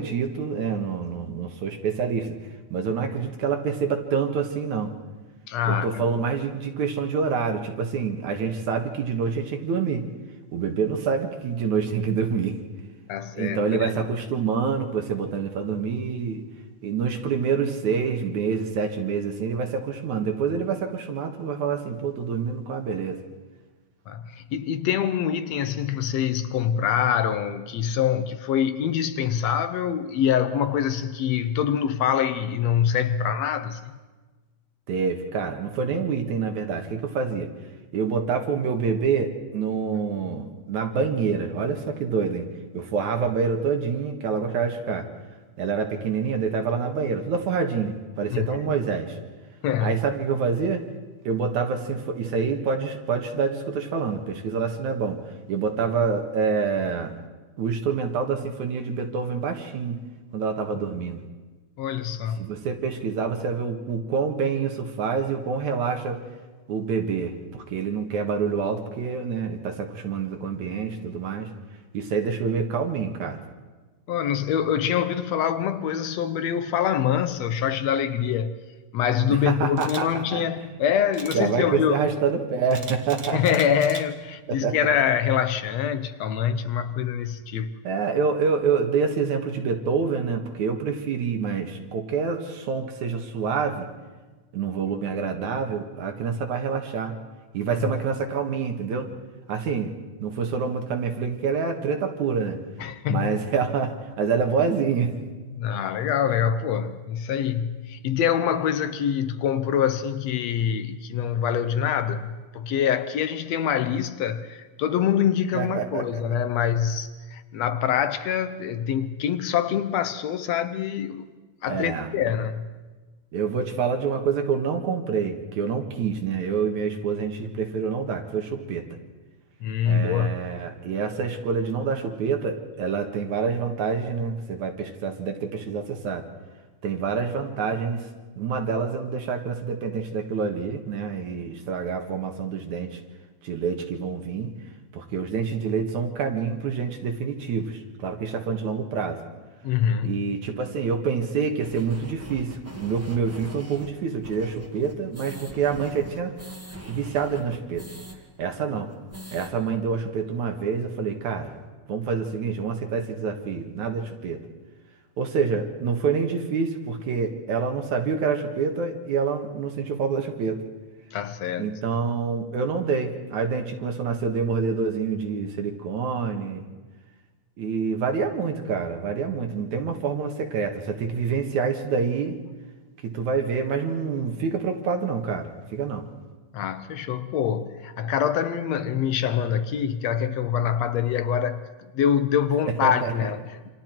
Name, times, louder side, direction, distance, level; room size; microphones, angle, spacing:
voice 1, 0.0-2.3 2.7-4.9 5.6-10.1 10.5-12.6 13.4-16.4 16.8-23.2 34.9-37.5 37.9-45.1 45.6-49.2 49.8-50.9 51.3-55.2 55.5-57.1 57.6-60.0 60.3-61.2 62.4-66.2 66.7-71.5 71.9-73.4 79.4-80.4 81.3-83.6 84.6-84.9 87.8-93.9 94.5-97.1 97.5-99.1 99.5-99.9 100.2-102.6 103.1-105.1 115.5-116.1 121.7-122.1 123.3-128.9 129.8-136.3 136.8-138.1 138.4-143.0 143.4-144.5 144.9-149.2 150.0-156.3 156.9-157.9 158.4-158.9 159.3-161.6 161.9-164.4 165.2-170.6 171.6-176.6 177.6-182.4 183.0-186.0 192.7-193.1, right 5 dB, 70° right, 3.0 m, -27 dB
voice 2, 5.5-6.0 13.1-14.0 24.1-33.8 48.3-48.6 49.6-50.0 61.8-62.5 74.1-78.6 78.9-82.1 83.3-87.7 97.7-97.9 102.8-103.3 105.5-121.3 121.6-122.7 129.6-130.6 149.6-150.3 171.1-171.8 186.5-191.6 191.9-193.7, left 9 dB, 70° left, 1.8 m, -25 dB
Camera, 79.8-80.0 81.1-81.4 82.7-84.0 84.5-84.8, right 4 dB, 35° right, 1.2 m, -38 dB
sound 1, 151.6-158.2 158.5-158.6 158.9-159.5, right 1 dB, 5° right, 1.5 m, -42 dB
28.0 x 26.0 x 4.6 m
omnidirectional pair, 3.6 m